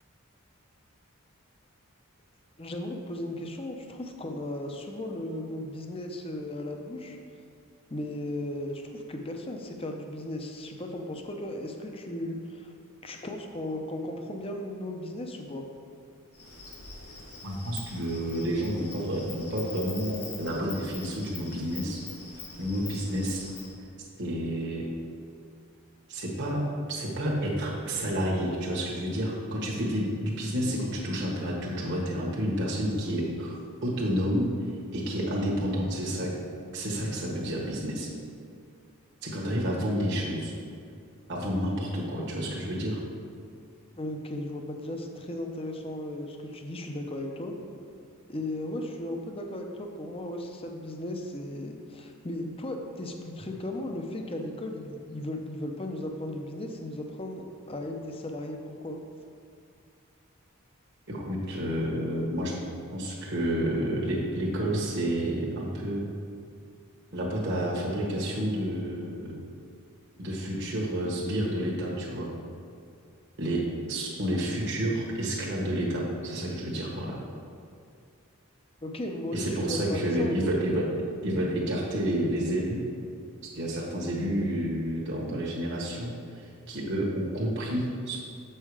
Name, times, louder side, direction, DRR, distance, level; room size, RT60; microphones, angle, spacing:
voice 1, 2.6-7.2 7.9-12.7 13.0-15.6 43.9-47.6 48.3-59.0 78.8-80.3, left 1 dB, 25° left, 3 dB, 0.6 m, -36 dB
Insect, 16.3-23.7, left 4 dB, 85° left, 1.5 m, -44 dB
voice 2, 17.4-22.0 22.6-23.5 24.2-24.8 26.1-26.6 26.9-33.6 33.8-34.5 34.9-36.3 36.7-38.1 39.2-40.5 41.3-43.0 61.1-62.6 62.9-66.1 67.1-69.3 70.2-72.3 73.4-77.2 79.3-80.9 81.2-82.8 83.5-88.2, equal, 55° right, -4 dB, 1.3 m, -30 dB
7.5 x 5.6 x 4.8 m, 2.3 s
head